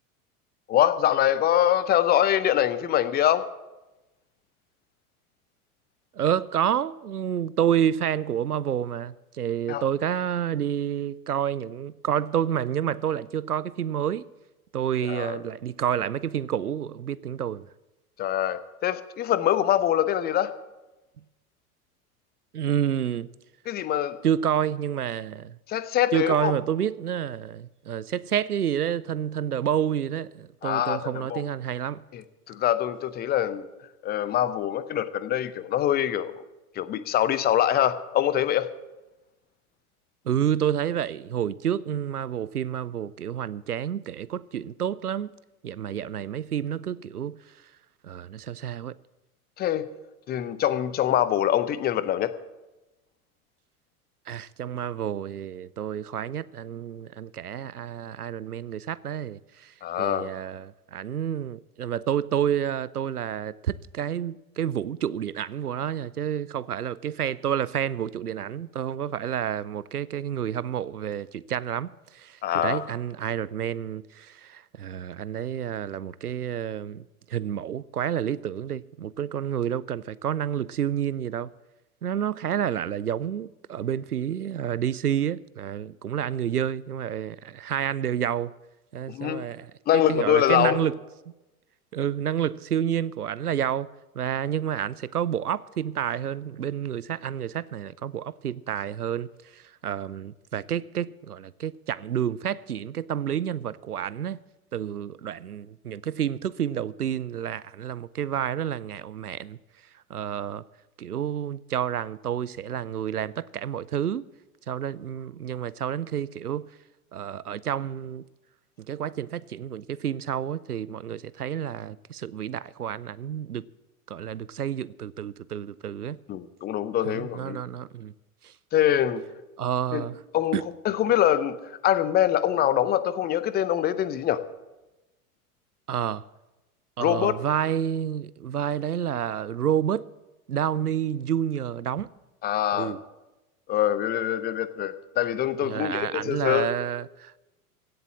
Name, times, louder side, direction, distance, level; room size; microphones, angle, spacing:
voice 1, 0.7-3.5 9.7-9.8 15.0-15.4 18.2-20.5 23.7-24.2 25.7-26.5 30.6-31.4 32.1-32.2 32.5-33.6 34.0-36.3 36.8-38.7 49.6-49.9 50.3-52.3 59.8-60.3 72.4-72.8 89.1-89.4 89.9-90.8 126.3-127.6 128.7-129.2 129.9-130.0 130.3-130.6 130.8-134.4 137.0-137.4 142.4-143.0 143.7-146.7, left 11 dB, 20° left, 0.7 m, -24 dB
voice 2, 6.1-14.3 14.7-17.7 21.2-21.3 22.5-23.3 24.2-25.6 26.1-32.0 40.3-45.3 45.6-47.4 48.0-48.9 54.3-81.5 82.0-88.5 88.9-91.0 91.9-104.4 104.7-109.6 110.1-110.6 111.0-114.2 114.7-116.7 117.1-118.2 118.9-123.6 124.1-126.2 127.0-128.1 128.4-128.5 129.6-130.2 130.5-130.6 135.9-136.2 137.0-140.1 140.5-142.1 142.7-143.0 145.6-147.4, right 9 dB, 85° right, 0.6 m, -29 dB
16.5 x 7.9 x 7.3 m
figure-of-eight pair, 90°, 45 cm